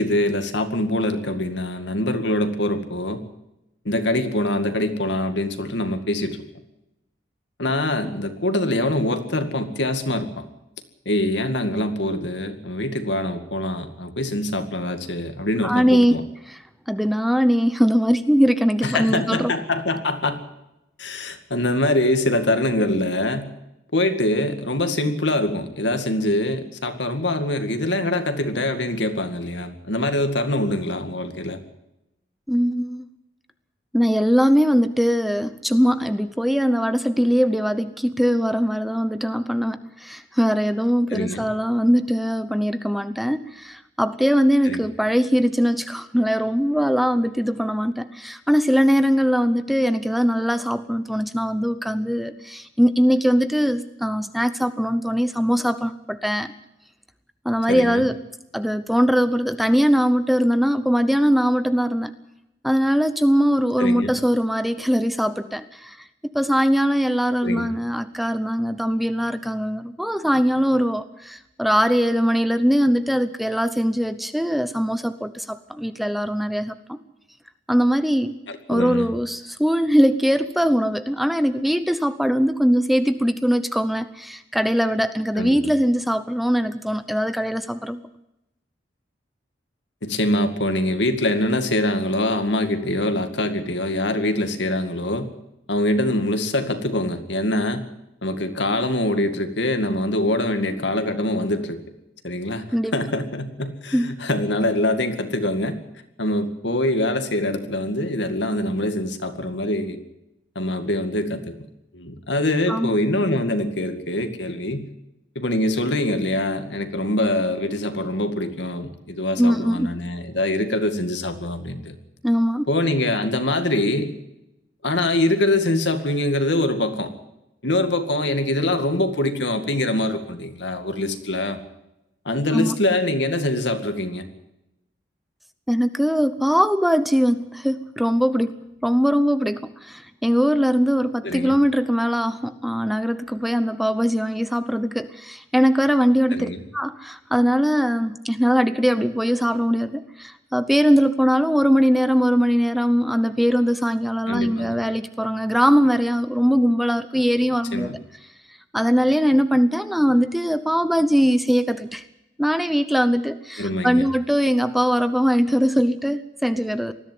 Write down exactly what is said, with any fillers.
இது இல்ல சாப்பிடணும் போல இருக்கு அப்டின்னா, நண்பர்களோட போறப்போ, இந்த கடைக்கு போலாம், அந்த கடைக்கு போலாம் அப்டின்னு சொல்லிட்டு நம்ம பேசிட்டு இருப்போம். ஆனா, இந்த கூட்டத்தில எவனோ ஒருத்தன் இருப்பான், வித்தியாசமா இருப்பான். "ஏய் ஏன்டா அங்கலாம் போறது? நம்ம வீட்டுக்கு வா நம்ம போலாம். அங்க போய் செஞ்சு சாப்பிடலாம் ஏதாச்சு" அப்டின்னு ஒருத்தன் நானே, கூப்டுவான். அது நானே அந்த மாரி இருக்கு எனக்கு இப்ப நீங்க சொல்றப்போ. அந்த மாரி சில தருணங்கள்ல போயிட்டு ரொம்ப சிம்பிளா இருக்கும். ஏதாவது செஞ்சு சாப்பிட்டா ரொம்ப அருமையா இருக்கு. "இதெல்லாம் எங்கடா கத்துக்கிட்ட?" அப்டின்னு கேட்பாங்க இல்லையா? அந்த மாரி ஏதாவது தருணம் உண்டுங்களா உங்க வாழ்க்கையில? ம். நான் எல்லாமே வந்துட்டு சும்மா இப்டி போய் அந்த வடை சட்டியிலேயே இப்டி வதக்கிட்டு வர மாரி தான் வந்துட்டு நான் பண்ணுவேன். வேற எதுவும் சரிங்க. பெருசாலாம் வந்துட்டு பண்ணியிருக்க மாட்டேன். அப்டியே வந்து எனக்கு சரிங்க. பழகிருச்சுன்னு வச்சுக்கோங்களேன். ரொம்பலாம் வந்துட்டு இது பண்ண மாட்டேன். ஆனா சில நேரங்கள்ல வந்துட்டு எனக்கு ஏதாவது நல்லா சாப்பிடணும்னு தோணுச்சுன்னா வந்து உட்காந்து இன் இன்னைக்கு வந்துட்டு அ ஸ்நாக்ஸ் சாப்பிடணும்னு தோணி சமோசா ப போட்டேன். அந்த மாரி சரிங்க. ஏதாவது அது தோன்றத பொறுத்து. தனியா நான் மட்டும் இருந்தேன்னா, அப்போ மத்தியானம் நான் மட்டும் தான் இருந்தேன். அதனால சும்மா ஒரு ஒரு சரிங்க. முட்டை சோறு மாரி கிளறி சாப்பிட்டேன். இப்ப சாயங்காலம் எல்லாரும் சரிங்க. இருந்தாங்க. அக்கா இருந்தாங்க, தம்பி எல்லாம் இருக்காங்கங்கிறப்போ, சாயங்காலம் ஒரு ஒரு ஆறு, ஏழு மணிலேருந்தே வந்துட்டு அதுக்கு எல்லாம் செஞ்சு வச்சு, சமோசா போட்டு சாப்பிட்டோம். வீட்ல எல்லாரும் நெறையா சாப்பிட்டோம். அந்த மாரி ஒரு ஒரு அற்புதங்க. சூழ்நிலைக்கு ஏற்ப உணவு. ஆனா எனக்கு வீட்டு சாப்பாடு வந்து கொஞ்சம் சேத்தி பிடிக்கும்னு வச்சுக்கோங்களேன், கடையில விட. எனக்கு அத வீட்ல செஞ்சு சாப்பிடணும்னு எனக்கு தோணும். ஏதாவது கடையில சாப்பிடுறப்போ. நிச்சயமா. அப்போ நீங்க வீட்ல என்னென்ன செய்றாங்களோ, அம்மாகிட்டயோ, இல்ல அக்காகிட்டயோ யார் வீட்ல செய்றாங்களோ, அவங்ககிட்ட இருந்து முழுசா கத்துக்கோங்க. ஏன்னா, நமக்கு காலமும் ஓடிட்டுருக்கு. நம்ம வந்து ஓட வேண்டிய காலகட்டமும் வந்துட்டுருக்கு. சரிங்களா? கண்டிப்பா. ம். அதனால எல்லாத்தையும் கத்துக்கோங்க. நம்ம போய் வேலை செய்ற இடத்துல வந்து, இதெல்லாம் வந்து நம்மளே செஞ்சு சாப்பிடுற மாரி, நம்ம அப்படியே வந்து கத்துக்கணும். ம். அது இப்போ ஆமா. இன்னொன்னு வந்து எனக்கு இருக்கு கேள்வி. இப்போ நீங்க சொல்றீங்க இல்லையா? எனக்கு ரொம்ப வீட்டு சாப்பாடு ரொம்ப பிடிக்கும். இதுவா ம், சாப்பிடுவேன் ம். நானு. ஏதாவது இருக்கிறத செஞ்சு சாப்பிடுவேன் அப்டின்ட்டு. ஆமா. இப்போ நீங்க அந்த மாதிரி ஆனா இருக்கிறத செஞ்சு சாப்பிடுவீங்கங்கிறது ஒரு பக்கம். இன்னொரு பக்கம் எனக்கு இதெல்லாம் ரொம்ப பிடிக்கும் அப்டிங்கிற மாரி இருக்கும் இல்லைங்களா? ஒரு லிஸ்ட்ல. அந்த ஆமா. லிஸ்ட்ல நீங்க என்ன செஞ்சு சாப்ட்டுருக்கீங்க? எனக்கு பாவ் பாஜி வந்து ரொம்ப பிடிக்கும். ரொம்ப, ரொம்ப பிடிக்கும். எங்க ஊர்ல இருந்து ஒரு பத்து சரிங்க, கிலோமீட்டருக்கு மேல ஆகும். அ நகரத்துக்கு போய் அந்த பாவ் பாஜி வாங்கி சாப்பிடுறதுக்கு. எனக்கு வேற வண்டி ஓட்ட சரிங்க. தெரியாதா, அதனால என்னால அடிக்கடி அப்படி போய் சாப்பிட முடியாது. அ பேருந்துல போனாலும் ஒரு மணி நேரம், ஒரு மணி நேரம் அந்த பேருந்து சாயங்காலம்லாம் இங்க கண்டிப்பாங்க. வேலைக்கு போறவங்க கிராமம் வேறயா ரொம்ப கும்பலா இருக்கும். ஏறியும் வர நிச்சயமா. முடியாது. அதனாலயே நான் என்ன பண்ணிட்டேன், நான் வந்துட்டு பாவ் பாஜி செய்ய கத்துக்கிட்டேன். நானே வீட்ல வந்துட்டு அருமைங்க. பன்னு மட்டும் எங்க அப்பாவ வரப்ப வாங்கிட்டு வர சொல்லிட்டு செஞ்சுக்கிறது.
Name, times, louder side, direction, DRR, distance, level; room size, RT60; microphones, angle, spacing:
voice 1, 0.0-3.2 3.9-6.4 7.6-10.4 11.1-16.2 18.8-20.4 21.0-23.5 23.9-31.6 41.1-41.4 44.7-44.8 57.7-58.1 63.8-64.1 67.4-67.7 78.5-79.1 85.4-85.7 90.0-95.3 95.7-97.8 98.2-101.8 102.2-102.6 102.9-105.8 106.2-110.0 110.6-111.5 111.9-114.9 115.4-122.0 122.7-124.1 124.8-127.1 127.6-131.6 132.3-134.2 141.2-141.6 146.3-146.6 154.3-154.8 157.7-158.0 163.6-164.1, left 1 dB, 75° left, 8 dB, 2.2 m, -24 dB
voice 2, 15.6-16.2 16.5-16.6 16.9-19.5 32.5-33.0 33.9-56.5 57.4-58.1 58.5-62.1 62.6-66.0 66.2-77.0 77.7-78.3 78.7-88.0 102.7-103.0 103.9-104.1 112.7-112.9 119.4-119.9 122.2-122.7 132.5-132.8 135.7-138.5 138.8-158.0 158.7-162.0 162.4-166.9, equal, ahead, 12 dB, 0.7 m, -21 dB
20.0 x 14.5 x 9.6 m, 0.88 s
head